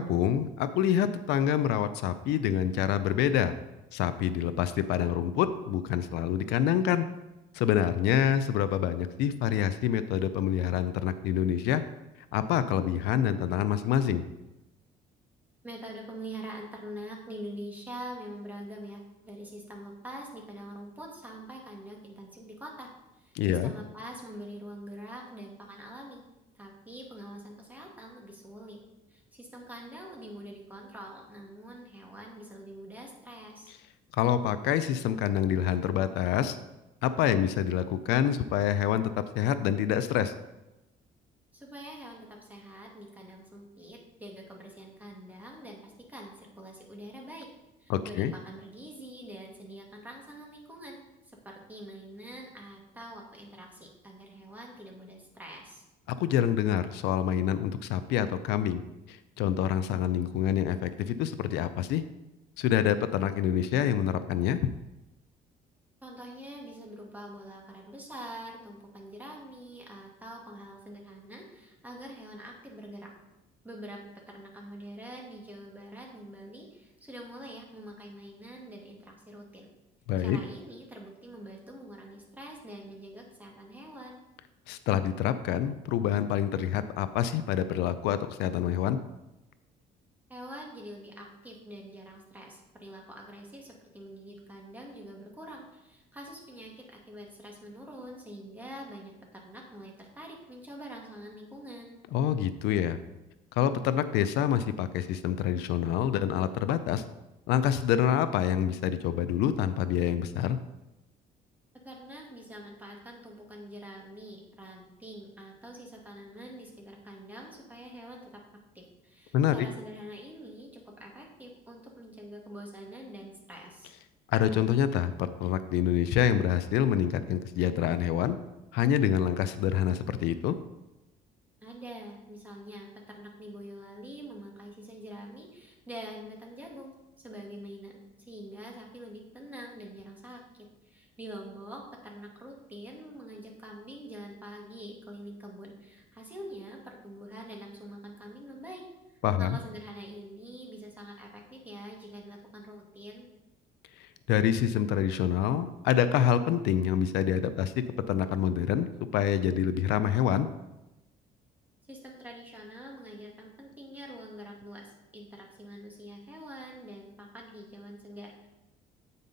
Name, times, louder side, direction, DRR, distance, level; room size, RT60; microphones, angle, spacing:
voice 1, 0.0-3.5 3.9-7.0 7.5-11.8 12.3-14.2 23.4-23.7 34.1-36.6 37.0-39.1 39.3-40.3 47.9-48.3 56.2-58.8 59.1-62.0 62.6-64.6 80.1-80.4 84.7-89.0 102.1-103.0 103.6-107.0 107.5-110.6 119.3-119.7 124.3-128.4 128.7-130.5 149.2-149.6 154.3-157.7 158.1-160.5, left 10 dB, 85° left, 12 dB, 0.5 m, -27 dB
voice 2, 15.6-26.2 26.5-28.8 29.1-33.7 41.5-47.5 47.8-55.9 66.0-73.1 73.6-79.7 80.2-84.2 90.3-101.9 111.8-118.4 118.7-123.9 131.6-132.9 133.1-153.3 161.9-168.5, right 1 dB, 10° right, -1 dB, 1.9 m, -45 dB
8.4 x 5.4 x 4.0 m, 0.96 s
cardioid pair, 110°, 17 cm